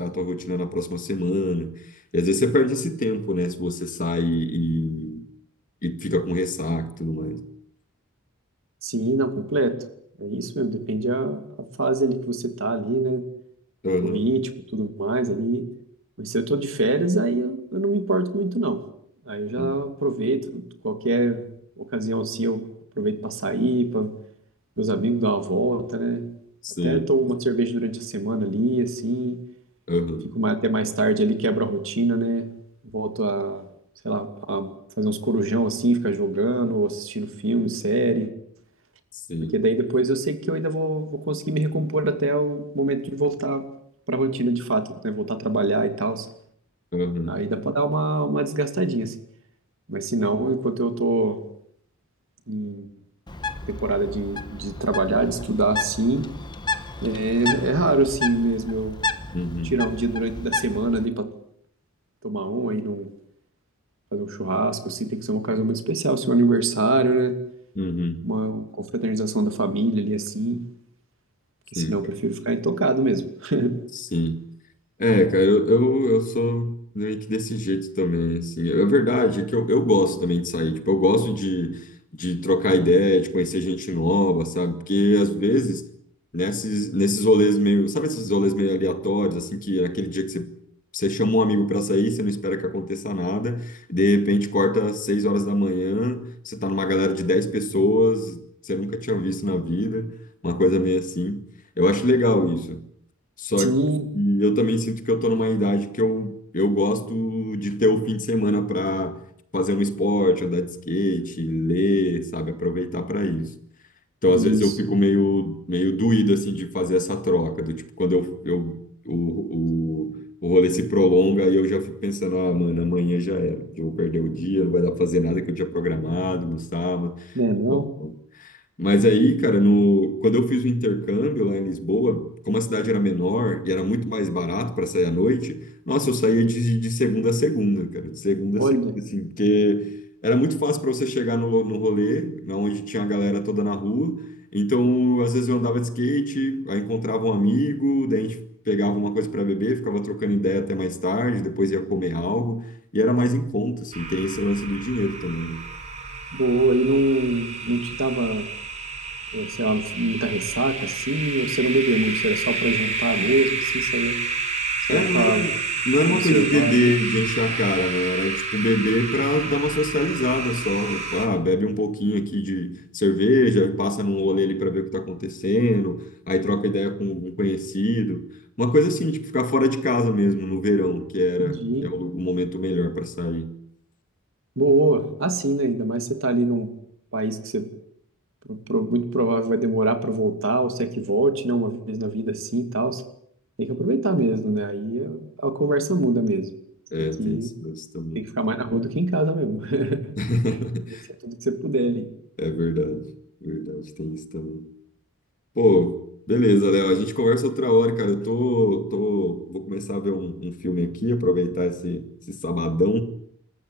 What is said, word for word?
a tua rotina na próxima semana. E às vezes você perde esse tempo, né? Se você sai e, e fica com ressaca e tudo mais. Sim, não, completo. É isso mesmo, depende a, a fase ali que você tá ali, né? O Aham. ritmo, tudo mais ali. Mas se eu tô de férias, aí eu, eu não me importo muito, não. Aí eu já aproveito, qualquer ocasião assim, eu aproveito para sair, para meus amigos dar uma volta, né? Até Sim. tomo uma cerveja durante a semana ali, assim, Aham. fico mais- até mais tarde ali, quebro a rotina, né? Volto a, sei lá, a fazer uns corujão assim, ficar jogando, ou assistindo filme, série. Porque Sim. daí depois eu sei que eu ainda vou, vou conseguir me recompor até o momento de voltar para a rotina de fato, né? Voltar a trabalhar e tal. Aham. Aí dá pra dar uma, uma desgastadinha, assim. Mas se não, enquanto eu tô em temporada de, de trabalhar, de estudar assim, é, é raro assim mesmo eu Uhum. tirar um dia durante da semana ali pra tomar um, aí não fazer um churrasco, assim, tem que ser uma ocasião muito especial, seu aniversário, né? Uhum. Uma confraternização da família ali assim. Porque senão eu Sim. prefiro ficar intocado mesmo. Sim. É, cara, eu, eu, eu sou meio que desse jeito também, assim. É verdade é que eu, eu gosto também de sair. Tipo, eu gosto de, de trocar ideia, de conhecer gente nova, sabe? Porque às vezes, nesses, nesses rolês meio, sabe esses rolês meio aleatórios, assim, que aquele dia que você, você chama um amigo pra sair, você não espera que aconteça nada, e de repente corta às seis horas da manhã, você tá numa galera de dez pessoas, que você nunca tinha visto na vida, uma coisa meio assim. Eu acho legal isso. Só Sim, que eu também sinto que eu tô numa idade que eu, eu gosto de ter o fim de semana para fazer um esporte, andar de skate, ler, sabe? Aproveitar para isso. Então, às vezes eu fico isso. meio, meio doído, assim, de fazer essa troca, do tipo, quando eu, eu, o, o, o rolê se prolonga, aí eu já fico pensando, ah, mano, amanhã já era, eu vou perder o dia, não vai dar pra fazer nada que eu tinha programado no sábado. Né, não? Mas aí, cara, no, quando eu fiz o intercâmbio lá em Lisboa, como a cidade era menor e era muito mais barato para sair à noite, nossa, eu saía de, de segunda a segunda, cara, de segunda a Olha, segunda, assim, porque era muito fácil para você chegar no, no rolê, na onde tinha a galera toda na rua. Então, às vezes eu andava de skate, aí encontrava um amigo, daí a gente pegava uma coisa para beber, ficava trocando ideia até mais tarde, depois ia comer algo, e era mais em conta, assim, tem esse lance do dinheiro também, né? boa, e não, não te dava, eh, sei lá, muita ressaca assim, ou você não bebia muito, você era só pra jantar mesmo, assim, saía, É, saía não era, pra não era uma coisa de observar, beber, né? de encher a cara, né? Era tipo beber pra dar uma socializada só. Tipo, ah, bebe um pouquinho aqui de cerveja, passa num rolê ali pra ver o que tá acontecendo, aí troca ideia com um conhecido. Uma coisa assim, tipo, ficar fora de casa mesmo, no verão, que era, que é Entendi. o, o momento melhor pra sair. Boa, assim, né? Ainda mais você tá ali num país que você pro- pro- muito provável vai demorar pra voltar, ou se é que volte, né? Uma vez na vida assim e tal. Tem que aproveitar mesmo, né? Aí a, a conversa muda mesmo. Tem É, tem que, esse lance tem também. que ficar mais na rua do que em casa mesmo. Aproveitar tudo que você puder ali. É verdade, verdade, tem isso também. Pô, beleza, Léo. A gente conversa outra hora, cara. Eu tô, tô, vou começar a ver um, um filme aqui, aproveitar esse, esse sabadão.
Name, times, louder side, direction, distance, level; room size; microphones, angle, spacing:
voice 1, 0.0-1.7 2.1-5.2 5.8-7.5 13.8-14.2 19.6-19.8 26.6-27.0 29.9-30.3 39.3-39.6 46.9-47.3 59.3-59.7 67.8-68.2 71.8-72.0 74.1-74.4 75.0-81.9 82.2-85.8 86.3-90.5 90.9-100.1 100.4-101.4 101.8-102.8 103.4-103.7 104.1-109.2 109.5-113.5 114.2-118.8 119.1-127.1 127.7-128.1 128.4-128.5 128.8-138.7 139.1-140.0 140.2-148.4 148.7-152.6 152.9-155.6 164.9-165.5 165.9-178.3 178.6-183.5 196.9-198.3 200.2-201.1 202.4-203.1 203.4-204.7 205.6-206.0 206.3-213.0, left 1 dB, 35° left, 2.0 m, -23 dB
voice 2, 8.8-9.7 10.2-11.4 11.8-13.2 14.0-15.6 16.2-18.8 19.3-21.5 21.8-22.6 23.0-24.1 24.8-26.2 26.8-29.4 30.4-32.5 32.9-33.7 34.0-34.7 35.0-38.3 39.5-43.6 44.1-46.3 47.3-49.1 49.9-51.4 52.5-52.9 53.7-56.3 57.0-58.9 59.7-61.3 62.2-63.1 64.1-67.3 68.2-70.6 71.7-73.7 103.6-104.1 114.3-114.7 127.3-127.9 138.6-138.9 156.3-158.5 159.3-164.2 164.9-165.4 166.1-166.9 181.4-181.9 184.6-186.7 187.1-187.6 188.5-193.0 193.6-196.5 197.2-197.5 198.1-200.1 201.2-202.1, right 2 dB, 60° right, 2.7 m, -24 dB
Bird, 53.3-61.1, left 3 dB, 20° left, 1.1 m, -31 dB
sound 1, 153.9-171.3, right 4 dB, 30° right, 3.7 m, -29 dB
27.5 x 14.5 x 9.9 m
head